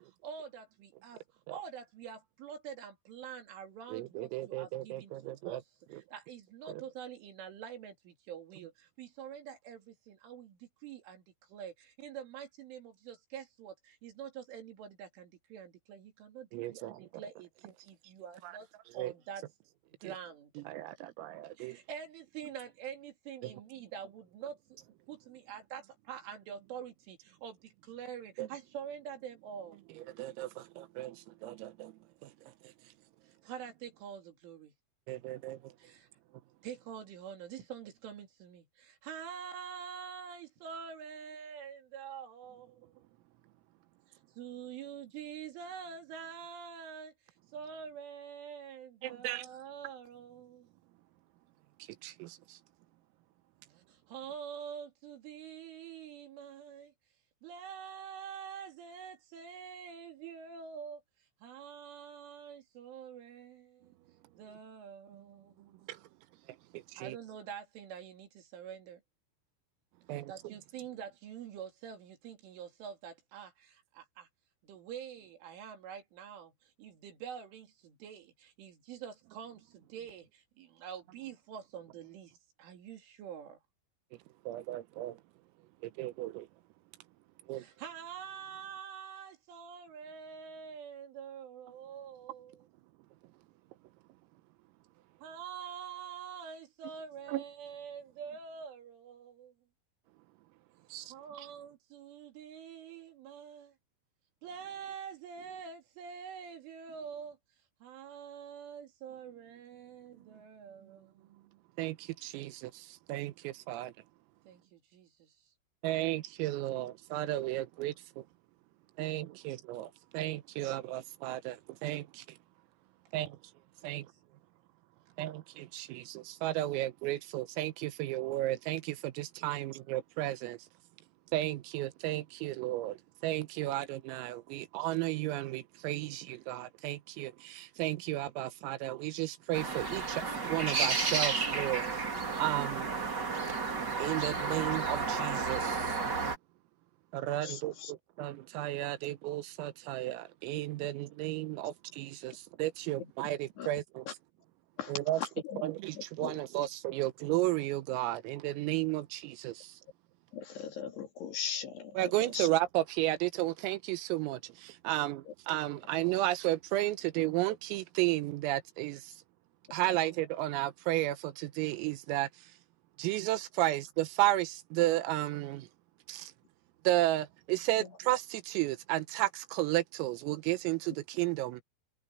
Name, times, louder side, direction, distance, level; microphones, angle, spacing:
voice 1, 0.0-5.6 5.9-18.7 18.9-19.5 19.9-20.9 21.6-24.8 25.1-29.8 33.3-34.7 35.8-36.1 36.6-42.9 44.1-47.1 47.5-50.7 53.9-56.9 57.4-61.0 61.4-63.9 64.3-65.9 67.0-69.0 70.1-74.3 74.6-82.3 82.6-83.6 87.5-92.7 95.2-99.5 101.1-103.7 104.4-107.4 107.8-111.4 114.5-115.3 124.1-124.2, right 8 dB, 70° right, 5.3 m, -46 dB
voice 2, 3.9-5.6 6.7-6.8 16.5-17.0 18.4-18.5 19.0-19.1 20.7-21.8 23.4-23.5 28.4-28.5 30.2-31.9 32.2-32.3 35.1-35.7 49.0-49.5 52.0-52.6 65.9-66.0 66.7-67.2 70.1-70.3 84.5-85.2 85.8-86.5 87.5-87.7 97.3-97.4 100.9-101.1 111.8-113.9 115.8-118.2 119.0-122.3 123.1-123.4 123.8-124.1 125.2-130.6 131.3-133.0 133.2-141.8 142.4-142.9 144.0-145.9 147.1-154.1 154.9-155.2 155.6-159.8 162.0-169.1 169.7-172.3 173.0-175.7 176.1-176.3 176.9-181.6, right 16 dB, 85° right, 3.7 m, -33 dB
sound 1, 139.5-146.4, right 4 dB, 35° right, 1.9 m, -32 dB
voice 3, 147.4-147.9 153.0-153.1 153.6-153.7 154.8-155.6 155.9-156.3 160.3-162.5 165.3-165.4 177.8-177.9, left 7 dB, 55° left, 4.5 m, -39 dB
omnidirectional pair, 5.9 m